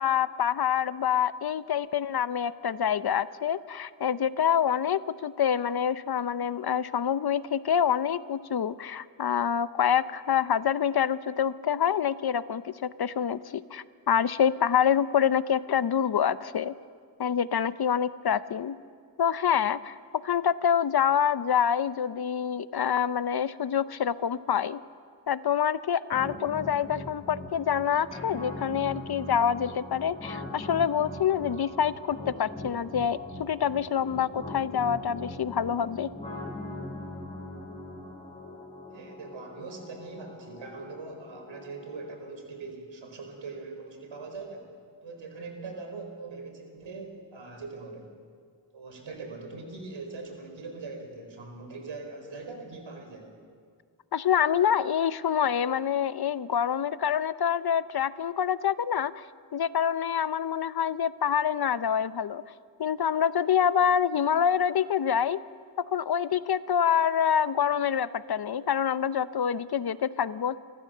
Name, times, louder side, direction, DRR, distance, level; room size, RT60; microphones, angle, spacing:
voice 1, 0.0-16.7 17.2-18.8 19.2-20.0 20.2-24.8 25.3-36.1 54.1-59.3 59.5-62.4 62.8-65.4 65.9-70.6, left 8 dB, 55° left, 15 dB, 0.7 m, -26 dB
sound 1, 26.1-42.1, left 2 dB, 15° left, 7.2 m, -41 dB
voice 2, 38.9-44.7 45.0-48.1 48.7-53.3, right 3 dB, 80° right, 3 dB, 4.7 m, -41 dB
27.5 x 15.0 x 6.7 m, 2.1 s
cardioid pair, 65°, 45 cm